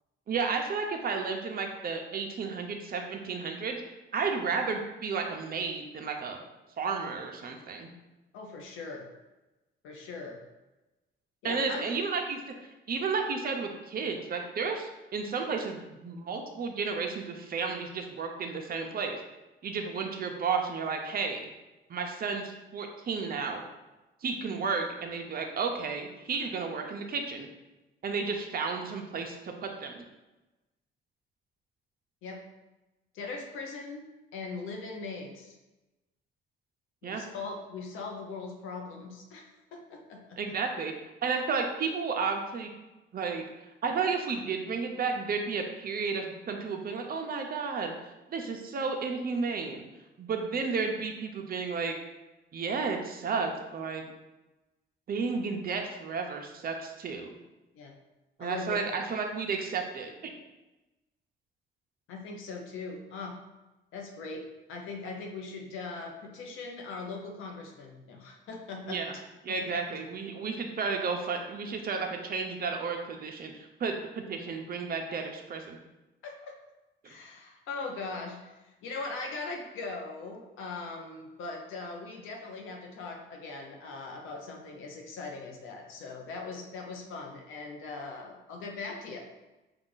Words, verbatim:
Yeah, I feel like if I lived in like the eighteen hundreds, seventeen hundreds, I'd rather be like a maid than like a farmer or something. Oh, for sure. For sure. And Yeah, then it's, I and would. even like you said, even like you said with kids, like there's in some places multiple generations of families just worked in the same place. You just went to your boss and you're like, "Hey, my son's fourteen now. He can work." And they'd be like, "Okay, he's gonna work in the kitchen." And they just found some place to put them. Yep. Debtor's prison and live-in maids. We've Yeah. solved we've solved the world's problems. Exactly. And I feel like people will obviously like I feel like if we did bring it back, there'd be a period of some people being like, "Oh my God, this is so inhumane." But then there'd be people being like, "Yeah, it sucks, but like being in debt forever sucks too." Yeah. And I Although feel like they, I feel like we'd accept it. I think so too. Ah, that's great. I think I think we should uh, petition our local congressman. No. Yeah. Yeah, Okay. exactly. We we should start a go fund we should start like a change dot org position, put petition, bring back debtors prison. Oh gosh. You know what? I gotta go. Um, but uh, we definitely have to talk again uh, about something as exciting as that. So that was that was fun, and uh, I'll get back to you.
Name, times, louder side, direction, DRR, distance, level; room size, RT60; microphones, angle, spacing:
voice 1, 0.3-3.8 4.1-6.4 6.8-7.9 11.4-12.4 12.9-19.2 19.6-21.4 21.9-23.6 24.2-27.5 28.0-30.0 37.0-37.2 40.4-40.9 41.2-42.7 43.1-43.4 43.8-47.9 48.3-49.8 50.2-52.0 52.5-54.0 55.1-57.3 58.4-60.3 68.9-69.1 69.4-75.8 77.0-77.1, right 5 dB, 50° right, 3 dB, 0.7 m, -32 dB
voice 2, 8.3-9.1 9.8-10.4 11.4-11.9 32.2-32.4 33.1-34.1 34.3-35.6 37.0-40.4 57.7-57.9 58.4-59.0 62.1-63.4 63.9-69.0 69.5-69.8 76.2-76.6 77.0-89.3, left 3 dB, 85° left, 2 dB, 0.8 m, -40 dB
4.9 x 2.4 x 3.9 m, 1.1 s
cardioid pair, 90°, 20 cm